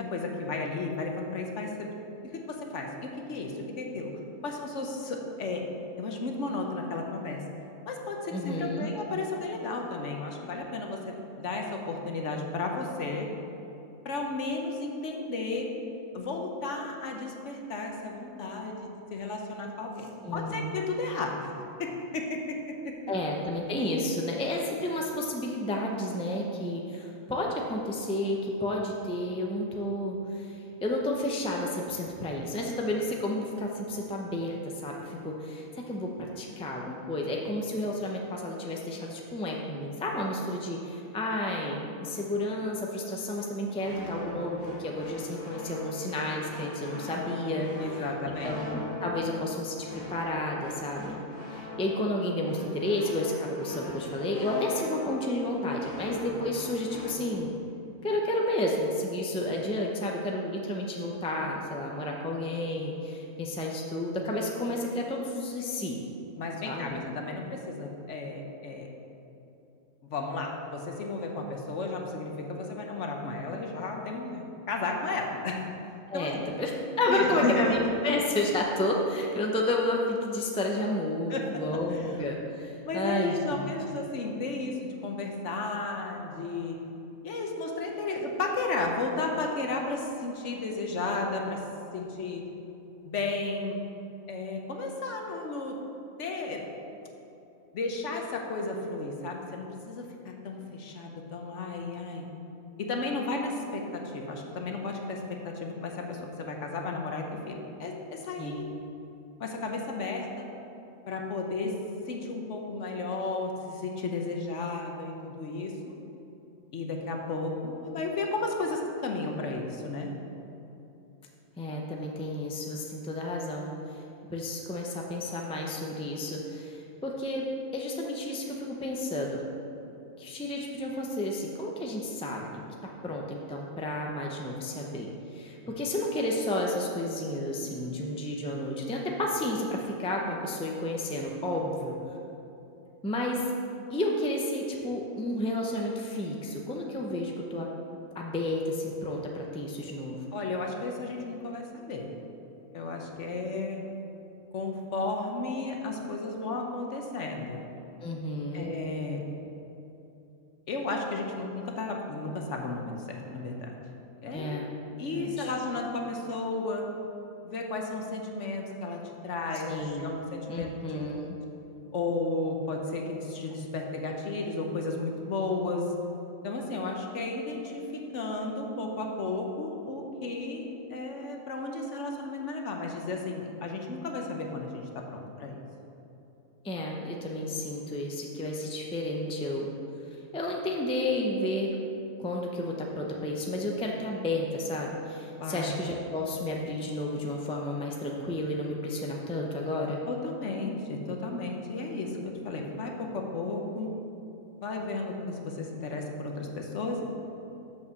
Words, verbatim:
a coisa que vai ali, vai levando para isso, vai ser e o que que você faz? E o que que é isso? O que que é aquilo? Quais são os seus eh, eu acho muito monótona aquela conversa, mas pode ser que seja bem Uhum. apareça bem legal também, eu acho que vale a pena você dar essa oportunidade para você, para ao menos entender, voltar a despertar essa vontade de se relacionar com alguém. Pode ser que Sim. dê tudo errado. É, também tem isso, né. É sempre umas possibilidades, né, que pode acontecer, que pode ter, eu não tô eu não tô fechada cem por cento pra isso, mas eu também não sei como ficar cem por cento aberta, sabe. Fico: "Será que eu vou praticar alguma coisa?". É como se o relacionamento passado tivesse deixado tipo um eco em mim, sabe, uma mistura de, ai, insegurança, frustração, mas também quero tentar algo novo, porque agora eu já sei reconhecer alguns sinais que antes eu não sabia, Exatamente. então talvez eu possa me sentir preparada, sabe. E aí quando alguém demonstra interesse, igual esse cara do samba que eu te falei, eu até sinto um pontinho de vontade, mas depois surge tipo assim, quero quero mesmo seguir isso adiante, sabe, eu quero literalmente voltar, sei lá, morar com alguém, pensar isso tudo, a cabeça começa a criar todos os "e se", Mas vem cá, mas você sabe. também não precisa, eh eh, vamos lá, você se envolver com uma pessoa já não significa que você vai namorar com ela e já tem que casar com ela. Então É, assim também tá vendo como é que a minha mente pensa? Eu já tô criando toda uma pique de história de amor longa. Mas é Ai, isso, ao menos gente. assim, ter isso de conversar, de e é isso, mostrar interesse, paquerar, voltar a paquerar pra se sentir desejada, pra se sentir bem, eh, começar no no ter deixar essa coisa fluir, sabe, você não precisa ficar tão fechada, tão: "Ai, ai". E também não vai nessa expectativa, acho que também não pode ter a expectativa que vai ser a pessoa que você vai casar, vai namorar e ter filho. É é sair Sim. com essa cabeça aberta pra poder se sentir um pouco melhor, se sentir desejada e tudo isso. E daqui a pouco vai ver como as coisas caminham pra isso, né. É, também tem isso, você tem toda a razão. Eu preciso começar a pensar mais sobre isso, porque é justamente isso que eu fico pensando. Que eu queria te pedir um conselho, assim, como que a gente sabe que tá pronto, então, pra amar de novo, se abrir? Porque se eu não querer só essas coisinhas, assim, de um dia, de uma noite, eu tenho até paciência pra ficar com a pessoa e conhecendo, óbvio. Mas e eu querer ser, tipo, um relacionamento fixo? Quando que eu vejo que eu tô a aberta, assim, pronta pra ter isso de novo? Olha, eu acho que isso a gente nunca vai saber. Eu acho que é conforme as coisas vão acontecendo. Uhum. Eh, eu acho que a gente nunca tá nunca sabe o momento certo, na verdade. É É, ir se acho. relacionando com a pessoa, ver quais são os sentimentos que ela te traz, se é um Sim. sentimento de Uhum. ou pode ser que te desperte gatilhos ou coisas muito boas. Então, assim, eu acho que é identificando pouco a pouco o que, eh, pra onde esse relacionamento vai levar, mas dizer assim, a gente nunca vai saber quando a gente tá pronto pra isso. É, eu também sinto isso, que vai ser diferente eu eu entender e ver quando que eu vou estar pronta pra isso, mas eu quero estar aberta, sabe. Você acha que eu já posso me abrir de novo de uma forma mais tranquila e não me pressionar tanto agora? Totalmente, totalmente. E é isso que eu te falei, vai pouco a pouco, vai vendo se você se interessa por outras pessoas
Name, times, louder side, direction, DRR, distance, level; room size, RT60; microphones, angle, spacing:
voice 1, 0.0-1.9 2.2-4.1 4.4-5.6 6.0-7.4 7.9-13.3 14.0-15.7 16.1-21.5 21.8-22.9 47.8-48.6 66.4-68.9 70.0-75.7 76.1-76.5 77.1-77.6 81.3-81.6 81.9-82.1 82.8-86.8 87.2-91.6 91.9-92.4 93.0-93.8 94.3-95.8 96.2-96.6 97.7-102.3 102.8-108.7 109.4-110.5 111.1-111.8 112.0-116.0 116.7-120.1 150.3-152.1 152.7-153.8 154.5-157.6 158.5-159.2 160.7-163.8 164.2-164.6 165.0-166.9 167.4-169.7 170.0-171.1 171.9-175.9 176.4-185.6 195.4-195.7 200.0-202.2 202.4-203.9 204.5-207.0, left 3 dB, 60° left, 2 dB, 1.1 m, -33 dB
voice 2, 8.3-8.9 20.2-20.7 23.1-47.7 48.4-51.2 51.5-57.5 58.0-66.0 66.6-67.0 76.1-76.7 77.0-83.7 108.4-108.7 121.6-124.0 124.3-127.4 127.7-129.4 130.2-141.9 143.0-143.5 143.9-147.7 148.1-150.2 158.0-158.7 164.3-164.7 165.1-165.5 169.7-170.1 170.5-171.4 186.6-189.7 190.3-191.7 192.2-200.0, left 1 dB, 5° left, 0 dB, 0.5 m, -31 dB
sound 1, 43.8-57.1, left 2 dB, 85° left, 1.7 m, -41 dB
6.6 x 5.6 x 6.7 m, 2.8 s
omnidirectional pair, 1.4 m